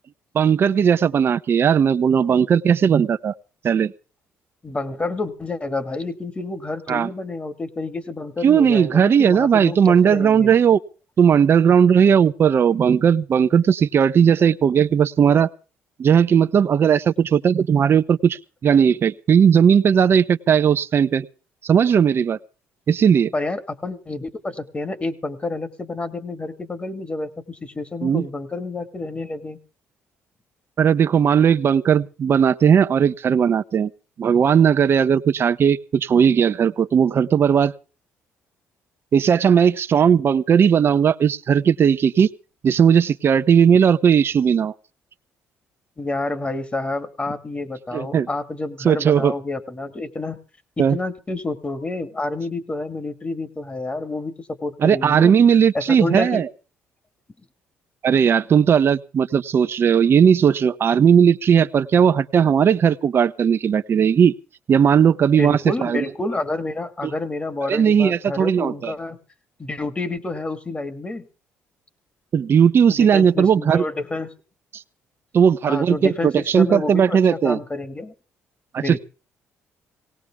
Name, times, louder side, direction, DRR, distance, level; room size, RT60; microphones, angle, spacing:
voice 1, 0.3-3.3 3.6-3.9 6.9-7.1 8.4-10.8 11.2-15.5 16.0-21.3 21.6-22.4 22.9-23.3 28.0-28.2 30.8-33.9 34.2-37.7 39.1-42.3 42.6-44.7 47.9-48.3 48.8-49.3 50.8-51.0 54.8-56.5 58.0-64.3 64.7-66.0 67.0-67.1 67.7-68.9 72.3-73.8 74.7-74.8 75.3-77.6 78.7-79.0, right 7 dB, 45° right, 11 dB, 0.7 m, -17 dB
voice 2, 4.6-10.5 23.3-29.6 46.0-50.4 50.8-55.3 55.7-56.4 65.4-69.2 69.6-71.3 72.9-74.3 75.7-78.1 78.8-79.0, left 2 dB, 25° left, 10 dB, 2.1 m, -29 dB
18.5 x 18.0 x 3.6 m, 0.36 s
cardioid pair, 85°, 5 cm